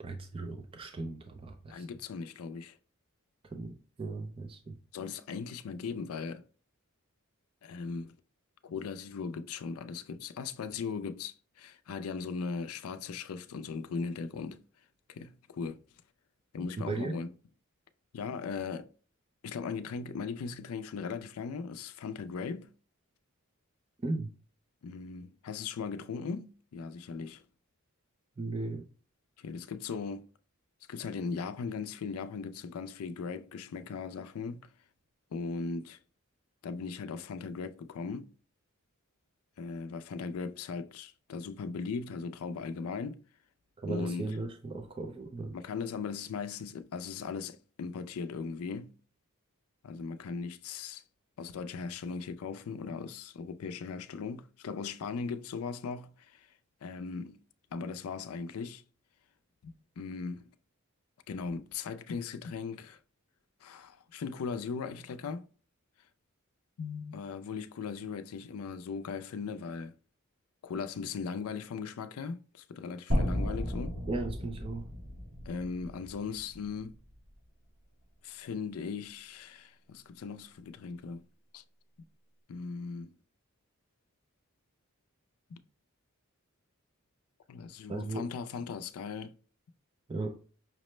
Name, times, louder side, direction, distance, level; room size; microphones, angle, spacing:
voice 1, 0.0-1.9 3.5-4.8 16.8-17.2 24.0-24.3 28.4-28.9 43.8-45.6 74.1-74.9 87.9-88.2 90.1-90.4, right 3 dB, 25° right, 0.3 m, -37 dB
voice 2, 1.7-2.8 4.9-6.4 7.6-8.1 8.6-14.6 15.1-15.8 16.5-17.3 18.1-18.9 19.4-22.7 24.8-27.4 29.4-30.2 30.9-34.7 35.3-36.0 36.6-38.3 39.6-43.2 43.9-44.2 45.5-48.9 49.8-51.0 51.4-56.5 56.8-57.4 57.7-58.8 59.6-60.5 61.3-63.0 63.6-65.5 66.8-70.0 70.6-74.0 75.5-76.9 78.2-81.2 81.5-81.6 82.5-83.2 85.5-85.6 87.5-89.3, left 5 dB, 80° left, 0.4 m, -38 dB
sound 1, 73.1-77.1, equal, 60° right, 1.4 m, -34 dB
5.7 x 2.0 x 3.1 m
head